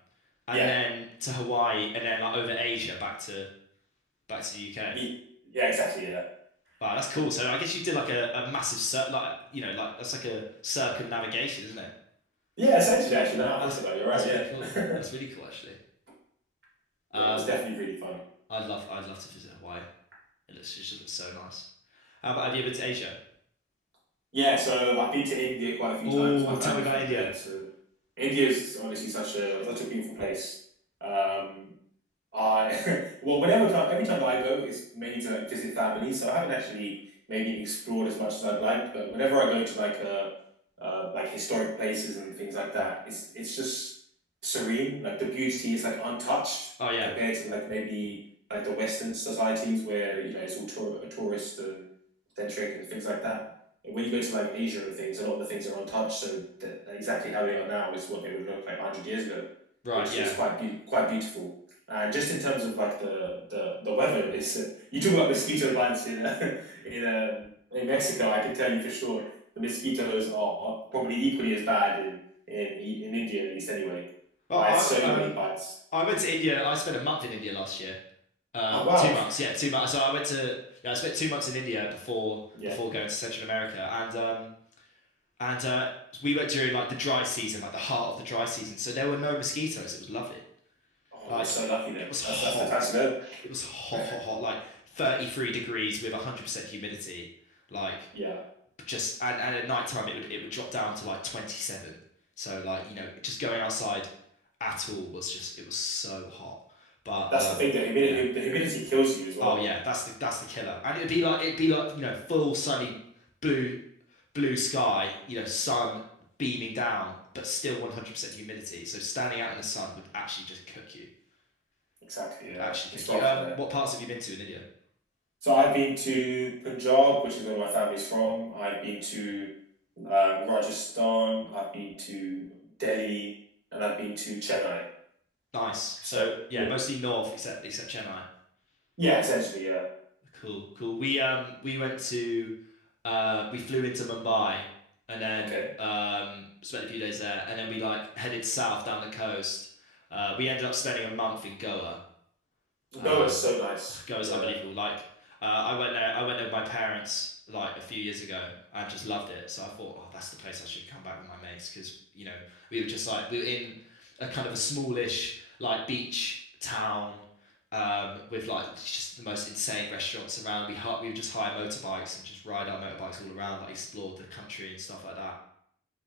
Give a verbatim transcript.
and yeah. then to Hawaii, and then like over Asia back to back to the U K. Yeah, exactly. Yeah. Wow, that's cool. So I guess you did like a, a massive cir- like you know like that's like a circumnavigation, isn't it? Yeah, essentially. Actually, no, that's about you're right. That's yeah, really cool. That's really cool, actually. Yeah, um, it was definitely really fun. I'd love, I'd love to visit Hawaii. It looks just looks so nice. How about have you been to Asia? Yeah, so I've been to India quite a few Ooh, times. Tell me about India. So India is obviously such a such a beautiful place. Um, I well, whenever time, every time I go, it's mainly to like, visit family. So I haven't actually maybe explored as much as I'd like. But whenever I go to like a uh, like historic places and things like that, it's it's just serene. Like the beauty is like untouched. Oh yeah. Compared to like maybe like the Western societies where you know it's all tour- tourist and centric and things like that. When you go to like Asia and things, a lot of the things are untouched, so that exactly how they are now is what they would look like one hundred years ago. Right, which yeah. is quite be- quite beautiful. And just in terms of like the the, the weather, it's, uh, you talk about mosquito bites in uh, in uh, in Mexico. I can tell you for sure the mosquitoes are, are probably equally as bad in, in in India at least anyway. Well, I had so um, many bites. I went to India. I spent a month in India last year. Um, oh, wow. Two months, yeah, two months. So I went to, yeah, I spent two months in India before yeah. before going to Central America, and um, and uh, we went during like the dry season, like the heart of the dry season. So there were no mosquitoes. It was lovely. Oh, like, so lucky then. It was that's, hot. That's fantastic. It was hot, hot, hot, like thirty-three degrees with one hundred percent humidity. Like yeah, just and, and at night time it would it would drop down to like twenty-seven. So like you know, just going outside at all was just it was so hot. But that's um, the thing. The humidity, yeah. the humidity kills you as well. Oh yeah, that's the that's the killer. And it'd be like it'd be like you know full sunny blue blue sky, you know sun beaming down, but still one hundred percent humidity. So standing out in the sun would actually just cook you. Exactly. Yeah. Actually, cook you. Um, what parts have you been to in India? So I've been to Punjab, which is where my family's from. I've been to um, Rajasthan. I've been to Delhi, and I've been to Chennai. Nice. So yeah, mostly north except except Chennai. Yeah, essentially, yeah. Cool, cool. We um we went to uh we flew into Mumbai and then okay. um spent a few days there and then we like headed south down the coast. Uh, we ended up spending a month in Goa. Goa's um, so nice. Goa's yeah. unbelievable. Like uh, I went there. I went there with my parents like a few years ago. I just loved it. So I thought, oh, that's the place I should come back with my mates because you know we were just like we were in a kind of a smallish like beach town um, with like just the most insane restaurants around. We we would just hire motorbikes and just ride our motorbikes all around, like explore the country and stuff like that.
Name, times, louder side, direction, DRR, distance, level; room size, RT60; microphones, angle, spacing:
voice 1, 0.5-3.5 4.3-5.0 6.8-11.9 13.6-13.8 14.1-14.7 15.0-15.8 17.1-17.6 18.5-19.9 20.5-21.6 22.2-23.2 26.0-27.3 46.8-47.1 59.8-60.3 74.5-75.3 75.9-78.0 78.5-80.6 80.8-82.4 82.7-84.5 85.4-85.9 86.2-90.4 91.3-91.5 92.1-92.9 93.5-97.2 97.7-98.1 98.9-102.0 102.4-104.0 104.6-107.7 108.0-108.2 109.4-112.9 113.4-113.8 114.3-116.0 116.4-121.1 122.6-124.6 135.5-138.2 140.3-142.5 143.0-144.6 145.1-152.0 153.0-153.3 154.1-154.9 155.2-167.2 167.7-175.3, left 1 dB, 40° left, 1 dB, 0.5 m, -31 dB
voice 2, 5.5-6.2 12.6-15.0 17.1-18.2 24.3-26.8 27.1-27.6 28.2-30.5 31.0-31.7 32.3-36.9 37.3-40.3 40.8-43.9 44.4-46.7 47.1-48.2 48.5-51.8 52.4-53.4 53.8-59.4 60.0-61.5 61.9-64.7 64.9-67.4 67.7-69.2 69.6-72.2 72.5-74.0 74.5-75.5 78.7-79.1 82.5-82.8 91.1-93.4 93.9-94.0 98.1-98.4 107.3-109.5 122.1-123.5 125.4-129.5 130.0-132.4 132.8-133.3 133.7-134.8 136.5-136.8 139.0-139.8 145.5-145.6 152.9-154.5, right 1 dB, 70° right, -4 dB, 1.3 m, -29 dB
4.2 x 2.4 x 2.5 m, 0.64 s
head